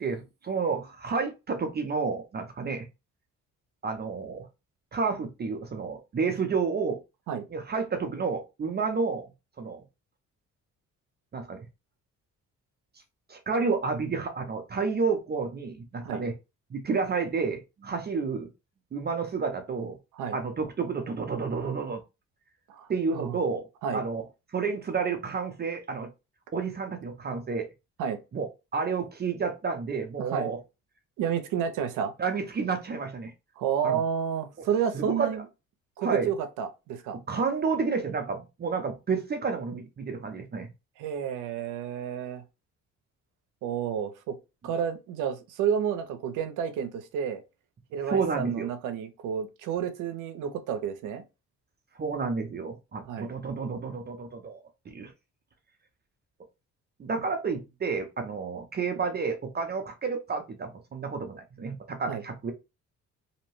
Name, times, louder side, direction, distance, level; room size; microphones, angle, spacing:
voice 1, 0.0-2.9 3.8-4.5 4.9-7.0 7.5-9.3 9.6-9.8 11.3-11.7 13.3-16.3 16.7-18.5 18.9-20.0 20.3-22.0 22.9-23.6 23.9-24.2 24.5-26.1 26.5-27.7 28.3-28.5 28.7-30.6 32.2-33.3 33.8-34.0 34.9-35.4 36.0-36.3 37.3-40.7 48.0-48.7 52.0-54.6 54.9-55.1 57.0-62.5, right 5 dB, 35° right, 0.5 m, -30 dB
voice 2, 22.7-23.4 23.8-24.0 28.0-28.2 30.2-30.5 31.2-32.1 33.6-35.4 36.0-37.2 41.0-42.4 43.6-44.3 44.6-47.4 47.9-51.2 53.1-53.3 62.1-62.2, right 8 dB, 90° right, 0.6 m, -30 dB
2.7 x 2.1 x 3.0 m
cardioid pair, 90°, 30 cm